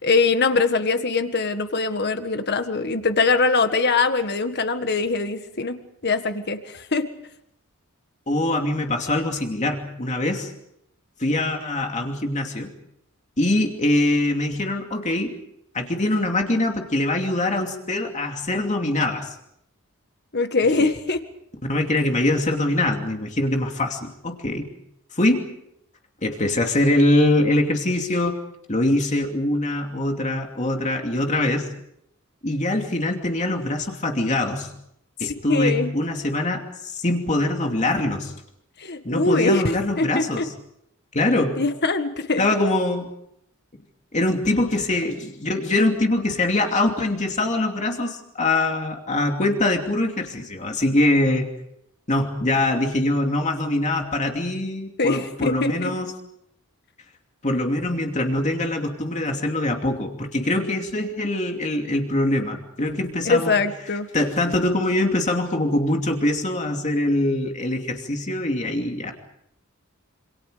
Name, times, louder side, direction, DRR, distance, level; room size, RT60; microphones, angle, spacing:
voice 1, 0.0-5.8 6.0-7.1 20.3-21.2 35.2-35.9 38.8-39.6 40.0-40.5 41.6-42.4 55.0-55.9 63.3-64.1, left 3 dB, 50° left, 8 dB, 1.7 m, -22 dB
voice 2, 8.3-10.5 11.2-12.7 13.4-15.4 15.7-19.4 20.8-20.9 21.6-24.7 25.1-25.5 26.2-28.4 28.7-31.7 32.4-34.7 35.2-38.3 39.0-40.5 41.1-41.6 42.4-43.1 44.1-51.5 52.1-56.1 57.4-63.5 64.1-69.1, left 1 dB, 35° left, 3 dB, 2.8 m, -23 dB
27.5 x 27.5 x 5.2 m, 0.76 s
head